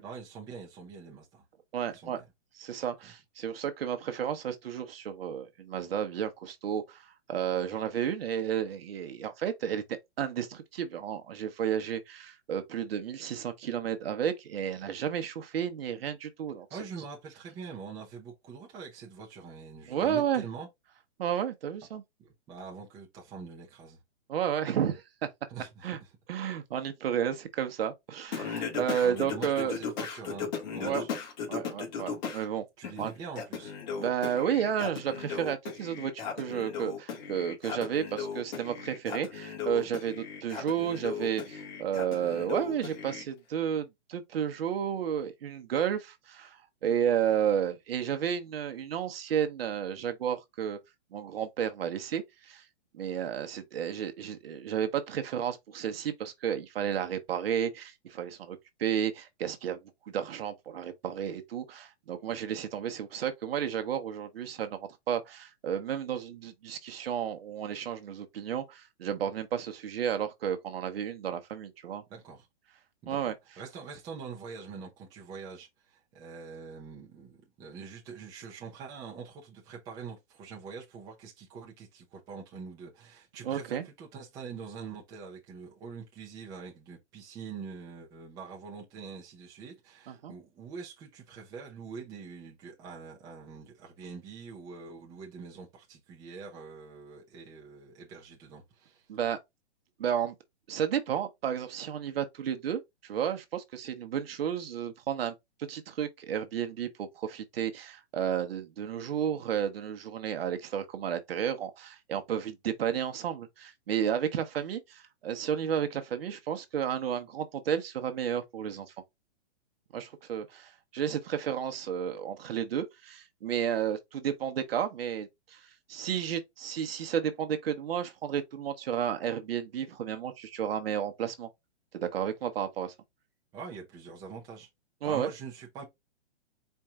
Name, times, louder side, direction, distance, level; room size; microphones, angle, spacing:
voice 1, 0.0-1.4 1.9-2.2 3.0-3.1 16.7-20.7 22.2-24.0 25.5-26.1 29.0-31.1 32.8-33.7 72.1-72.5 73.0-99.1 133.5-134.7 135.0-135.8, right 5 dB, 10° right, 0.6 m, -44 dB
voice 2, 1.7-2.2 2.6-9.8 10.2-16.7 19.9-20.4 21.2-22.0 24.3-25.3 25.8-26.0 26.3-29.8 30.8-31.0 31.5-32.6 33.0-33.1 34.0-50.8 51.1-52.6 52.9-59.8 60.1-72.0 73.1-73.3 83.4-83.8 90.1-90.3 99.1-99.4 100.0-100.3 100.7-105.3 105.6-118.9 119.9-131.5 131.9-132.9 135.0-135.3, right 9 dB, 55° right, 1.0 m, -32 dB
Singing, 28.3-32.4 32.8-43.2, left 6 dB, 40° left, 2.0 m, -37 dB
4.5 x 2.6 x 3.6 m
hypercardioid pair, 160°, 34 cm